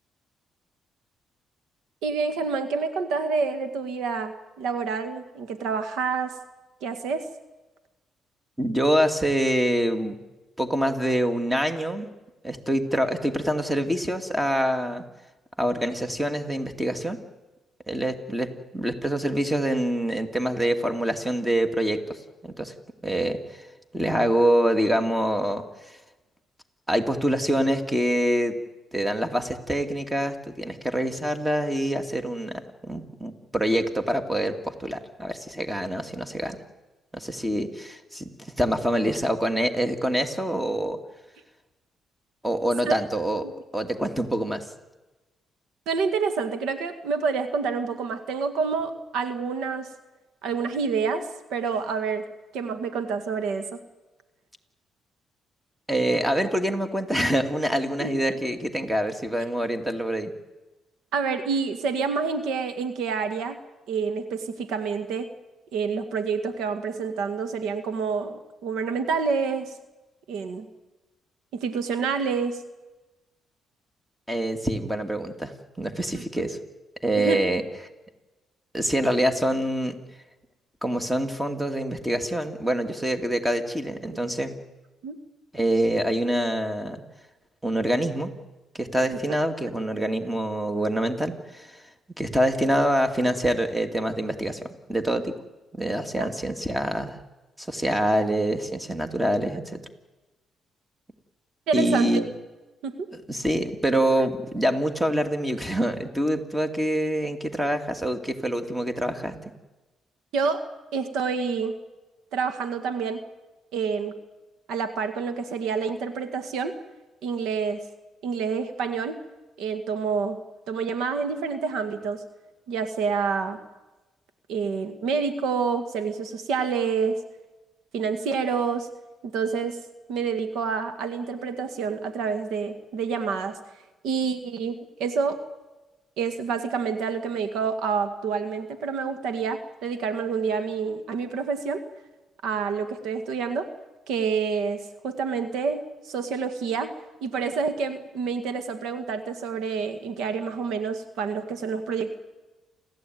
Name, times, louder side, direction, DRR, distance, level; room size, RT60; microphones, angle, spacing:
voice 1, 2.0-6.4 6.8-7.3 42.9-43.0 45.9-49.9 50.4-52.2 52.5-53.8 58.0-58.1 61.1-63.6 63.9-65.3 65.7-69.7 70.3-70.7 71.5-72.6 77.2-77.4 85.0-85.2 89.1-89.2 96.2-96.3 101.7-102.2 102.8-103.1 110.3-110.6 110.9-111.7 112.3-113.2 113.7-114.1 114.7-116.8 117.2-117.8 118.2-119.2 119.6-120.4 120.7-122.2 122.7-123.6 124.5-127.2 127.9-128.9 129.2-129.8 130.1-133.6 134.0-135.4 136.2-141.8 142.4-143.7 144.1-146.9 147.2-152.1, right 5 dB, 85° right, 9 dB, 1.9 m, -28 dB
voice 2, 8.6-10.2 10.6-12.1 12.4-15.0 15.6-17.2 17.9-22.2 22.4-22.7 23.0-23.7 23.9-26.0 26.9-28.5 28.9-36.6 37.1-38.3 38.6-41.0 42.4-43.5 43.7-44.6 55.9-60.3 74.3-76.6 77.0-77.6 78.7-80.0 80.8-84.5 85.5-87.0 87.6-88.3 88.7-91.8 92.2-94.6 94.9-95.3 95.7-97.2 97.6-99.8 101.7-102.3 103.3-109.3, right 1 dB, 10° right, 7 dB, 2.5 m, -25 dB
29.0 x 14.0 x 9.4 m, 1.1 s
cardioid pair, 90°, 0 cm